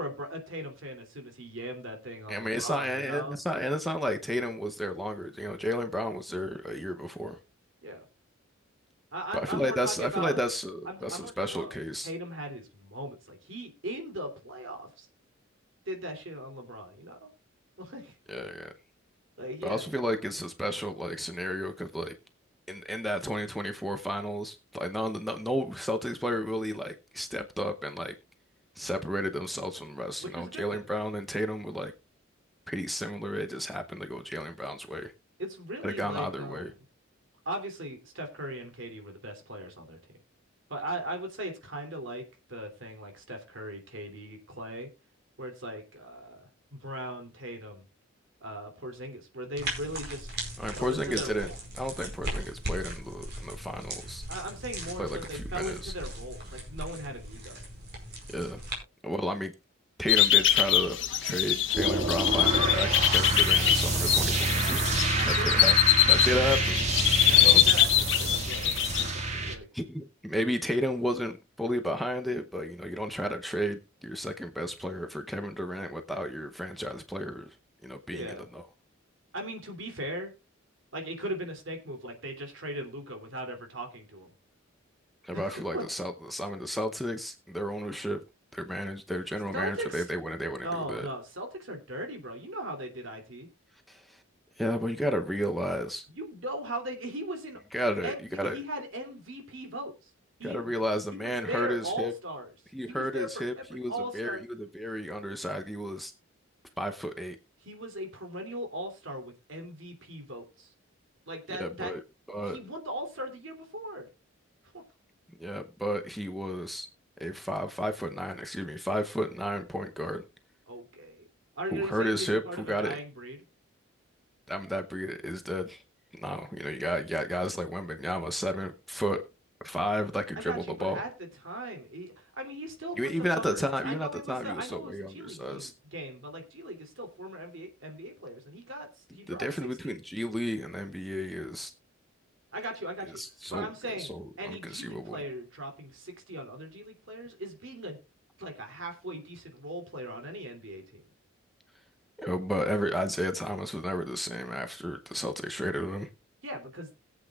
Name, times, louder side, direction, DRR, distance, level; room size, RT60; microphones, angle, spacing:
voice 1, 0.0-3.3 7.8-8.0 9.1-10.4 10.8-11.8 12.0-15.1 15.9-17.3 17.8-18.2 19.4-19.8 30.3-30.8 35.4-36.7 37.4-40.0 40.7-44.9 45.4-46.4 46.7-47.8 48.4-50.3 50.7-51.6 54.3-57.6 65.1-65.5 67.3-69.7 78.1-78.5 79.3-80.3 80.9-84.3 85.3-85.8 89.5-90.1 90.6-93.5 96.1-97.6 98.0-98.3 98.5-100.1 100.4-100.7 101.1-102.5 102.9-104.4 107.6-110.7 111.3-112.0 112.4-114.1 114.7-114.8 120.7-121.3 121.6-123.4 130.4-139.4 139.8-140.0 142.5-143.2 143.5-148.0 148.4-151.0 156.4-156.9, right 1 dB, 65° right, 4 dB, 2.9 m, -38 dB
voice 2, 2.3-7.4 9.3-12.1 18.3-18.7 19.6-22.1 22.7-28.1 28.8-31.9 32.7-35.1 35.8-36.7 50.6-51.5 51.7-54.3 55.0-55.9 58.3-58.6 59.0-59.5 60.0-64.9 65.2-66.9 67.3-67.6 69.7-77.6 77.8-78.6 85.2-88.2 88.5-91.1 93.9-94.2 94.6-96.0 97.7-98.6 100.4-102.1 102.7-106.1 106.8-107.4 111.6-112.0 112.3-112.6 115.4-116.9 117.2-120.2 121.7-123.0 124.5-125.8 126.2-129.2 129.6-131.0 133.0-135.7 139.3-141.7 143.1-143.7 144.0-145.2 152.2-156.1, equal, ahead, 4 dB, 0.7 m, -33 dB
sound 1, 49.6-58.7, right 1 dB, 50° right, 4.8 m, -38 dB
sound 2, 60.1-69.1, left 12 dB, 60° left, 1.2 m, -24 dB
sound 3, 61.7-69.6, right 2 dB, 30° right, 1.8 m, -28 dB
21.0 x 8.1 x 2.4 m, 0.28 s
head